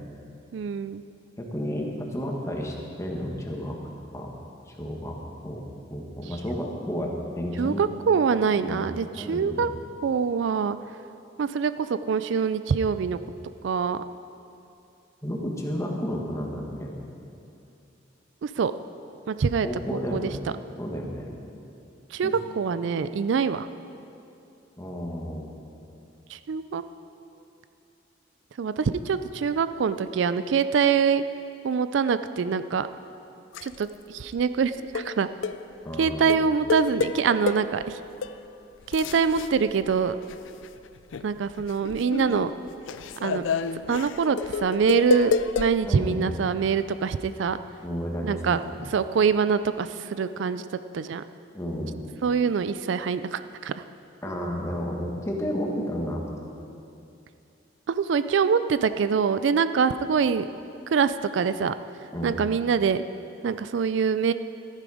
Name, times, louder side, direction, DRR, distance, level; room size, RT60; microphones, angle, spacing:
voice 1, 0.5-1.0 7.6-9.7 10.0-10.8 11.4-13.2 13.6-14.0 18.4-18.7 19.3-20.2 22.1-23.7 26.3-26.8 28.6-31.2 31.6-32.9 33.6-35.3 36.0-38.0 38.9-40.2 41.2-42.5 43.2-43.4 43.9-47.6 48.2-48.6 48.9-50.6 50.9-51.2 52.2-53.8 57.9-60.5 60.9-61.7 62.2-63.0 63.4-64.3, right 6 dB, 75° right, 12 dB, 0.4 m, -24 dB
voice 2, 1.4-3.8 4.1-4.3 4.8-5.2 5.4-5.6 5.9-7.8 8.6-8.9 9.1-9.7 15.2-17.0 19.6-20.4 20.8-21.3 22.2-22.3 24.8-25.5 35.8-36.4 45.8-46.3 47.8-48.4 48.7-48.8 51.5-51.9 54.2-56.2 62.1-62.4, equal, 15° left, -1 dB, 1.5 m, -32 dB
sound 1, 33.5-33.8 34.4-34.5 34.9-35.1 35.4-35.6 36.3-37.8 38.2-38.3 38.8-40.7 41.0-45.7, left 5 dB, 85° left, 0.4 m, -29 dB
13.5 x 11.0 x 4.9 m, 2.7 s
head